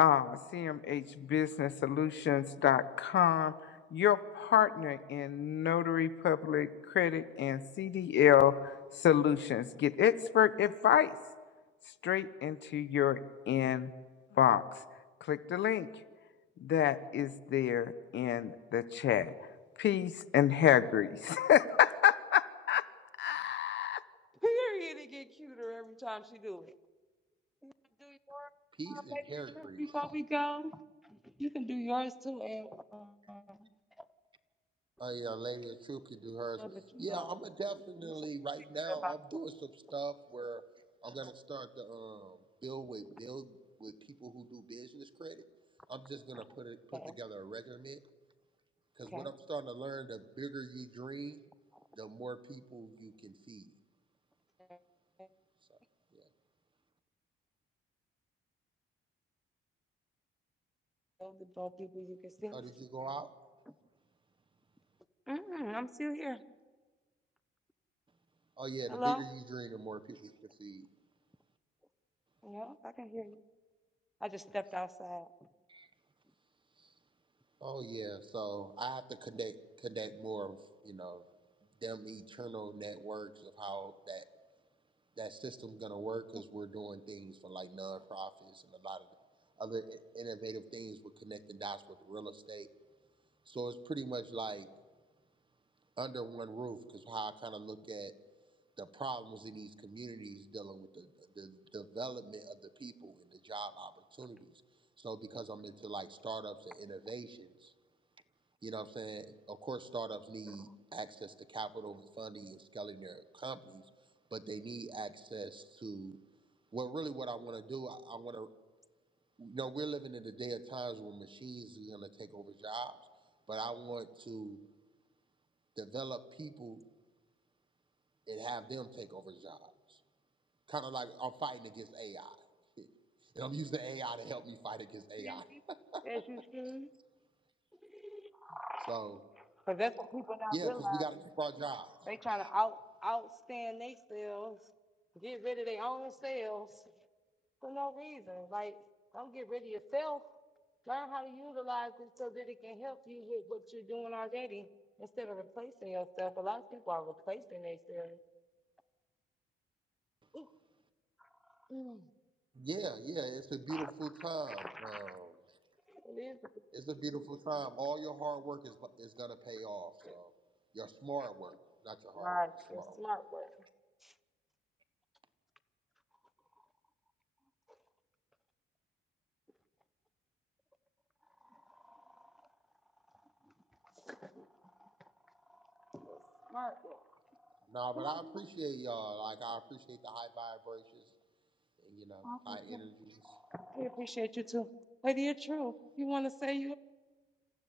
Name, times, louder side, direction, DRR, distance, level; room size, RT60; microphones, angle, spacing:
voice 1, 0.0-3.5 3.9-8.7 9.0-11.1 12.0-13.2 13.5-13.9 14.3-14.6 15.3-15.9 16.6-19.3 19.8-22.8 23.2-24.0, left 10 dB, 65° left, 14 dB, 1.0 m, -28 dB
voice 2, 24.4-26.7 27.6-27.7 28.0-28.5 28.9-30.8 31.1-33.7 34.0-34.1 36.6-37.3 38.0-38.1 38.8-39.1 46.3-46.4 46.9-47.2 49.0-49.3 54.7-54.8 55.2-55.3 61.2-62.6 63.7-63.8 65.3-66.4 68.9-69.2 72.4-73.4 74.2-75.3 86.3-86.4 110.5-110.6 135.2-135.6 136.0-136.9 137.8-139.0 139.7-141.0 142.1-144.6 145.2-146.7 147.6-148.8 149.1-150.2 150.9-154.7 155.0-158.2 160.3-160.5 161.2-161.3 161.7-162.1 163.7-163.9 164.5-165.0 165.9-166.4 167.1-167.3 170.0-170.2 172.1-173.5 174.0-174.1 181.5-182.3 184.0-184.5 184.8-184.9 185.5-185.6 185.9-187.0 188.0-188.3 192.2-192.9 193.2-194.7 195.0-196.7, equal, ahead, 12 dB, 1.0 m, -40 dB
voice 3, 28.8-29.9 35.0-36.6 37.0-40.6 41.0-45.5 45.9-48.0 49.0-51.4 52.0-53.7 56.1-56.3 62.5-63.3 68.6-70.3 70.6-70.9 75.7-75.9 76.8-76.9 77.6-80.6 80.8-81.2 81.8-84.3 85.2-89.1 89.6-92.7 93.5-94.7 96.0-98.1 98.8-104.5 105.0-107.7 108.6-113.8 114.3-116.2 116.7-118.5 119.4-123.0 123.5-124.6 125.8-126.8 128.3-130.0 130.7-132.4 132.8-132.9 133.3-136.0 138.9-139.2 140.5-142.0 142.3-142.5 162.5-165.3 166.7-170.3 170.7-171.6 171.8-172.4 172.8-172.9 187.7-191.0 191.8-193.4, right 3 dB, 25° right, 12 dB, 1.5 m, -43 dB
27.5 x 15.0 x 9.6 m, 1.4 s
cardioid pair, 90°, 20 cm